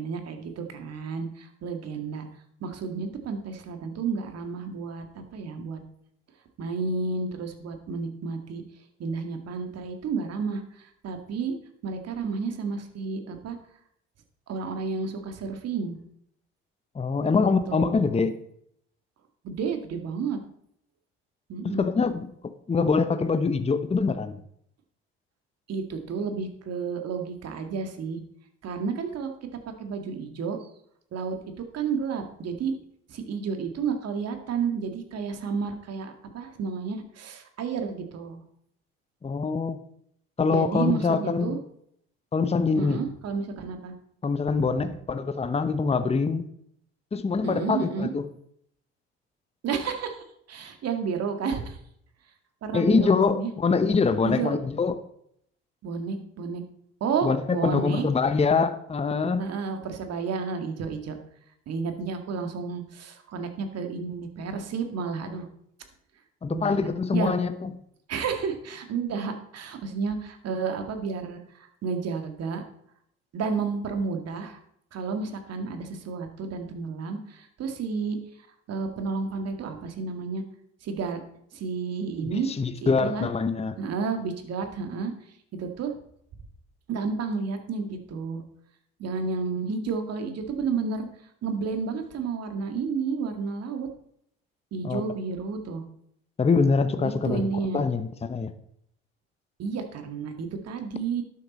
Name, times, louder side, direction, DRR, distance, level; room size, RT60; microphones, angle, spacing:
voice 1, 0.0-2.2 2.6-5.0 5.3-5.8 6.6-8.6 9.0-11.5 11.8-13.6 14.5-16.0 17.3-17.4 17.7-18.2 19.4-20.4 21.5-21.9 25.7-28.2 28.6-29.3 29.8-30.6 31.1-31.4 31.7-32.7 33.1-38.4 40.5-41.6 42.8-43.9 47.4-48.1 49.6-51.8 52.6-53.5 54.2-54.6 55.8-56.6 57.0-58.1 59.4-61.1 61.7-65.5 66.5-67.3 68.1-71.4 71.8-72.6 73.3-74.6 74.9-78.2 78.7-80.4 80.8-81.2 81.5-82.5 82.8-83.3 83.8-85.1 85.6-85.9 86.9-88.4 89.0-91.1 91.4-93.9 94.7-95.8 97.0-97.8 99.6-101.2, right 5 dB, 50° right, 6 dB, 2.0 m, -31 dB
voice 2, 16.9-18.4 21.6-22.3 22.7-24.4 39.2-39.8 40.4-41.6 42.3-43.0 44.2-46.5 47.1-48.2 52.7-55.0 57.2-59.4 66.4-67.7 82.2-83.8 94.8-95.0 96.4-98.5, left 4 dB, 20° left, 10 dB, 0.9 m, -24 dB
11.5 x 8.5 x 4.3 m, 0.70 s
hypercardioid pair, 60°, 32 cm